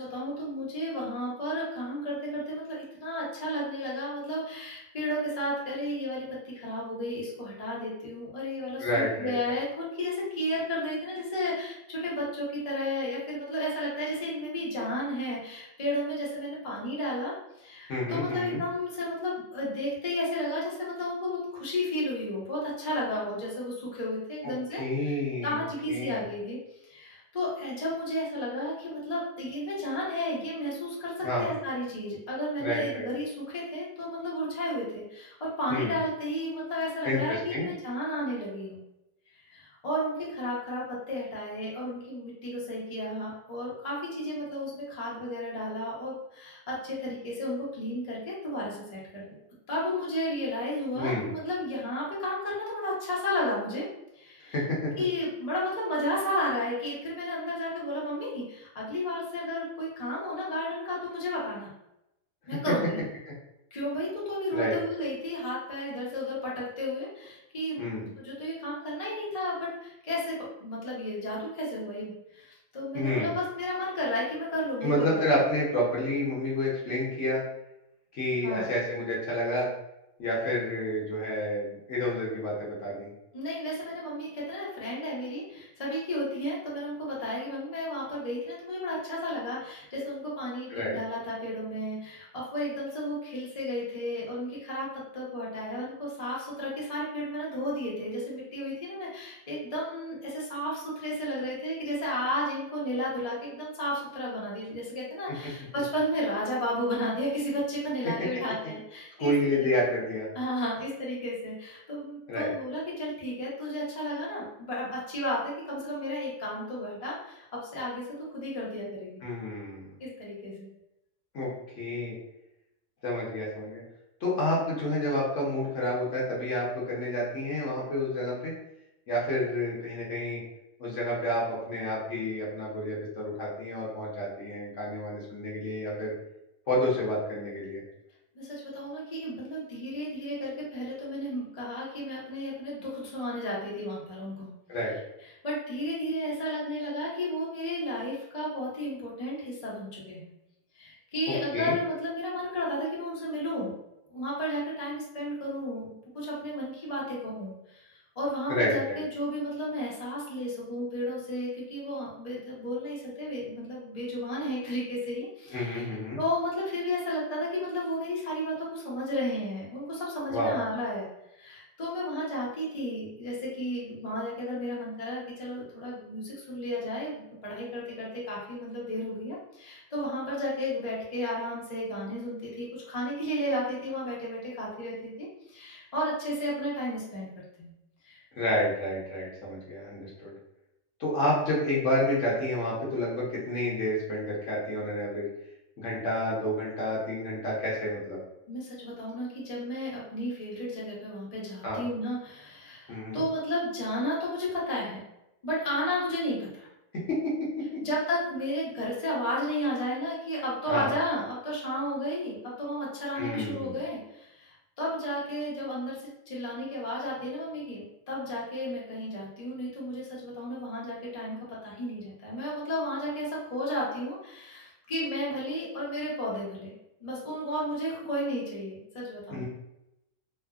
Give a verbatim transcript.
बताऊँ तो मुझे वहाँ पर काम करते-करते मतलब इतना अच्छा लगने लगा, मतलब पेड़ों के साथ अरे ये वाली पत्ती खराब हो गई, इसको हटा देती हूँ, अरे ये वाला सूख राइट, राइट, गया है, तो उनकी जैसे केयर कर रही थी ना, जैसे छोटे बच्चों की तरह, या फिर मतलब ऐसा लगता है जैसे इनमें भी जान है। पेड़ों में जैसे मैंने पानी डाला, हुँ, तो हुँ, मतलब हुँ, एकदम से मतलब अ, देखते ही ऐसे लगा जैसे मतलब उनको बहुत खुशी फ़ील हुई हो, बहुत अच्छा लगा वो, जैसे वो सूखे हुए थे एकदम से ओके, ताज़गी ओके, सी आ गई थी। तो अ, जब मुझे ऐसा लगा कि मतलब इनमें जान है, ये महसूस कर सकते हाँ, हैं सारी चीज़। अगर मैंने राइट, राइट, अगर ये सूखे थे तो मतलब मुरझाए हुए थे, और पानी हुँ, डालते ही मतलब ऐसा लग रहा है कि इंटरेस्टिंग, इनमें जान आने लगी हो। और उनके खराब-खराब पत्ते हटाए और उनकी मिट्टी को सही किया, और काफ़ी चीज़ें मतलब उसमें खाद वगैरह डाला, और अच्छे तरीके से उनको क्लीन करके दोबारा से सेट कर दिया। तब मुझे रियलाइज़ हुआ कि हुँ, मतलब यहाँ पे काम करना तो बड़ा अच्छा-सा लगा मुझे, कि बड़ा मतलब मज़ा सा आ रहा है। कि फिर मैंने अंदर जाके बोला, मम्मी अगली बार से अगर कोई काम हो ना गार्डन का तो मुझे बताना, मैं करूँगी। क्यों भई, तू तो अभी रोते राइट, हुए गई थी, हाथ-पैर इधर से उधर पटकते हुए, कि हुँ, तुझे तो ये काम करना ही नहीं था, बट कैसे प मतलब ये जादू कैसे हुआ ये? तो मैंने बोला, हुँ, बस मेरा मन कर रहा है कि मैं कर लूँ, तो मतलब बिल्कुल। फिर आपने प्रॉपर्ली मम्मी को एक्सप्लेन किया कि हाँ। ऐसे-ऐसे मुझे अच्छा लगा या फिर जो है इधर-उधर की बातें बता दी? नहीं, वैसे मैंने मम्मी, कहते हैं ना फ्रेंड है मेरी, सभी की होती हैं, तो मैंने उनको बताया कि मम्मी मैं वहाँ पर गई थी ना, तो मुझे बड़ा अच्छा-सा लगा। जैसे उनको पानी ड राइट, डाला था पेड़ों में, और फिर एकदम से वो खिल से गए थे, और उनके खराब पत्तों को हटाया, और उनको साफ-सुथरा के सारे पेड़ मैंने धो दिए थे। जैसे मिट्टी हुई थी ना, मैं एकदम ऐसे साफ-सुथरे से लग रहे थे, कि जैसे आज इनको निला-धुला के एकदम साफ-सुथरा बना दिया। जैसे कहते हैं ना, बचपन में राजा बाबू बना दिया, किसी बच्चे को निला के बिठाते हैं, इस स्कूल के लिए तरीके। तैयार कर दिया। हाँ, हाँ, इस तरीके से। तो उम, तो राइट, बोला कि चल ठीक है, तुझे अच्छा लगा ना, ब अच्छी बात है कि कम से कम मेरा एक काम तो घटा, अब से आगे से तू खुद ही कर दिया करेगी, हुँ, इस तरीके से। ओके, समझ गया, समझ गया। तो आप जो है जब आपका मूड खराब होता है तभी आप करने जाती हैं वहाँ पे उस जगह पे? या फिर कहीं न कहीं उस जगह पे आप अपने आप ही अपना बोरिया-बिस्तर उठाती हैं और पहुँच जाती हैं गाने-वाने सुनने के लिए या फिर पौधों से बात करने के लिए? मैं सच बताऊँ ना कि मतलब धीरे-धीरे करके पहले तो मैंने उम, कहा कि मैं अपने अपने दुःख सुनाने जाती थी वहाँ पर उनको। राइट, बट धीरे-धीरे ऐसा लगने लगा कि वो मेरे लाइफ़ का बहुत ही इम्पोर्टेंट हिस्सा बन चुके हैं। कि ओके, अगर मतलब मेरा मन करता था कि मैं उनसे मिलूँ, वहाँ पर जाकर टाइम स्पेंड करूँ, कुछ अपने मन की बातें कहूँ, और वहाँ पर राइट, जाके राइट। जो भी मतलब मैं एहसास ले सकूँ पेड़ों से, क्योंकि वो अ, बे द बोल नहीं सकते, बे मतलब बेज़ुबान है एक तरीके से ही। हुँ, हुँ, हुँ, हुँ। तो मतलब फिर भी ऐसा लगता था कि मतलब वो मेरी सारी बातों को समझ रहे हैं, उनको सब समझ में वॉव! आ रहा है। तो मैं वहाँ जाती थी, जैसे कि वहाँ जाके अगर मेरा मन करा कि चलो थोड़ा म्यूज़िक सुन लिया जाए, पढ़ाई करते-करते काफ़ी मतलब देर हो गई है। तो वहाँ पर जाके बैठ के आराम से गाने सुनती थी, कुछ खाने के लिए ले आती थी, वहाँ बैठे-बैठे खाती रहती थी, और अच्छे से अपना टाइम स्पेंड करती हूँ। राइट, राइट, राइट, समझ गया, अंडरस्टूड। तो आप जब एक बार में जाती हैं वहाँ पे तो लगभग कितनी देर स्पेंड करके आती हैं ऑन एन एवरेज? घंटा, दो घंटा, तीन घंटा कैसे मतलब? मैं सच बताऊँ ना कि जब मैं अपनी फ़ेवरेट जगह पे वहाँ पे हाँ। जाती हूँ ना, हुँ, हुँ। तो मतलब जाना तो मुझे पता है, बट आना मुझे नहीं पता। जब तक मेरे घर से आवाज़ नहीं आ जाए ना कि अब तो हाँ। आजा, अब तो शाम हो गई, अब तो वहाँ मच्छर आने भी शुरू हो हुँ। गए, तब जाके जब अंदर से चिल्लाने की आवाज़ आती है ना मम्मी की, तब जाके मैं कहीं जाती हूँ, नहीं तो मुझे सच बताऊँ ना वहाँ जाके टाइम का पता ही नहीं रहता है। मैं मतलब वहाँ जाके ऐसा खो जाती हूँ कि मैं भली और मेरे पौधे भले, बस उन और मुझे कोई नहीं चाहिए, सच बताऊँ।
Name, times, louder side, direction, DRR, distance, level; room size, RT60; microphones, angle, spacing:
voice 1, 0.0-38.8 39.5-49.4 49.7-53.9 54.1-54.5 55.0-61.7 62.5-63.0 63.7-75.2 78.4-78.7 83.3-109.7 110.3-119.2 120.0-120.7 138.3-144.5 145.2-150.3 150.7-153.7 154.1-165.9 166.2-171.1 171.4-187.7 188.0-188.2 198.5-205.0 205.4-206.7 207.8-226.7 227.0-229.4, left 1 dB, 35° left, -5 dB, 0.7 m, -33 dB
voice 2, 8.8-9.3 17.9-18.6 24.8-25.6 25.9-26.2 31.2-31.5 32.6-33.1 35.7-35.9 37.0-37.7 50.9-51.3 54.5-54.9 62.5-62.6 64.5-64.7 67.8-68.1 72.9-73.3 74.8-77.4 78.1-79.7 80.2-83.1 90.7-90.9 109.2-110.3 112.3-112.5 119.2-119.9 121.3-121.5 121.8-122.1 123.0-123.8 124.2-128.5 129.1-130.4 130.8-136.1 136.7-137.8 144.7-144.9 151.3-151.7 158.5-159.0 165.5-166.2 170.3-170.5 188.3-190.3 191.0-195.3 195.8-198.2 201.6-201.8 202.9-203.2 207.1-207.7 210.7-210.9 213.1-213.8 229.3-229.4, left 1 dB, 65° left, -5 dB, 1.2 m, -29 dB
3.3 x 2.1 x 2.3 m, 0.87 s
omnidirectional pair, 1.4 m